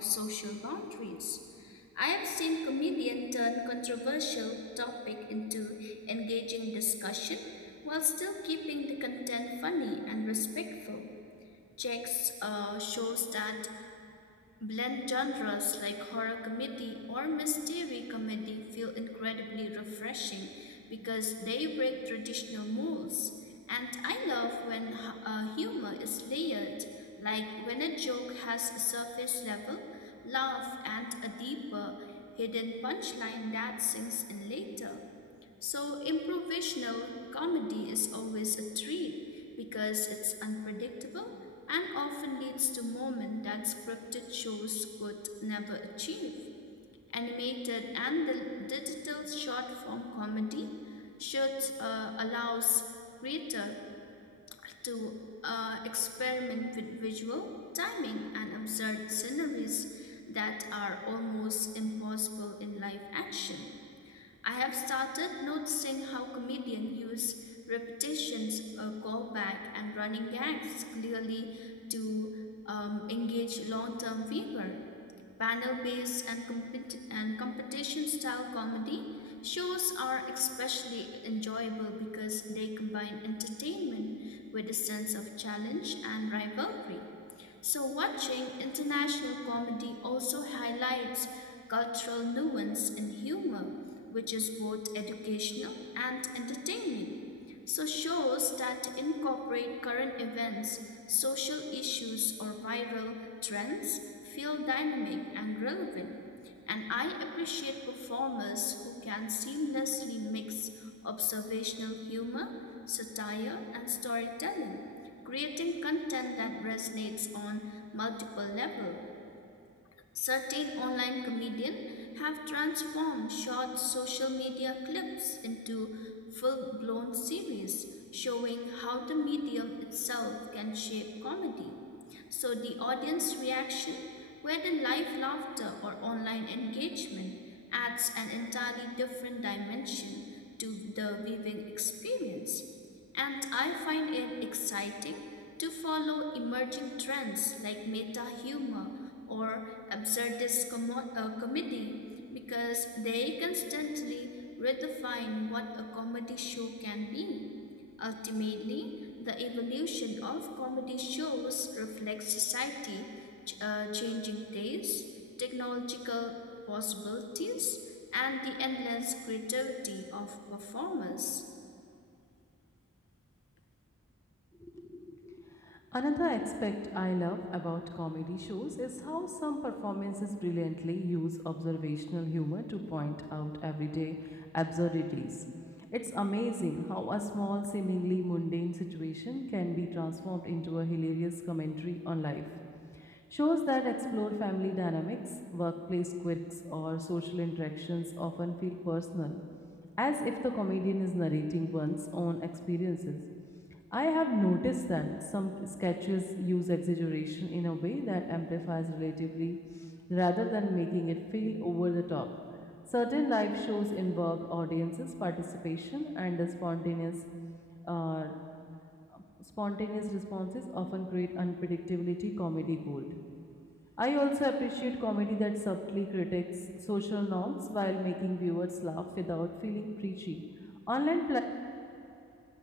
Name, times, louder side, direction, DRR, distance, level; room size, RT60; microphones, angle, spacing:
voice 1, 0.0-11.1 11.8-13.9 14.6-23.3 23.7-26.8 27.2-32.1 32.4-35.0 35.6-41.3 41.7-46.4 47.1-52.8 53.2-53.8 54.6-55.2 55.4-63.7 64.1-74.8 75.4-87.1 87.4-93.7 94.1-97.2 97.5-100.8 101.1-104.0 104.2-106.2 106.7-112.5 112.9-114.8 115.2-119.0 120.1-127.8 128.1-131.8 132.1-142.6 143.1-145.2 145.6-148.9 149.3-152.0 152.3-154.3 154.6-157.5 158.0-158.9 159.2-165.0 165.4-166.4 166.7-167.8 168.1-171.4, left 4 dB, 80° left, 6 dB, 1.7 m, -35 dB
voice 2, 174.6-185.3 185.9-192.4 193.0-195.2 195.5-196.4 196.6-199.4 200.0-203.2 203.9-205.5 205.8-209.6 210.1-212.3 212.9-217.1 217.8-218.3 219.1-219.2 219.6-223.1 224.0-226.4 226.8-230.4 230.9-231.4, left 1 dB, 15° left, 5 dB, 1.1 m, -33 dB
24.0 x 14.0 x 9.1 m, 2.6 s
head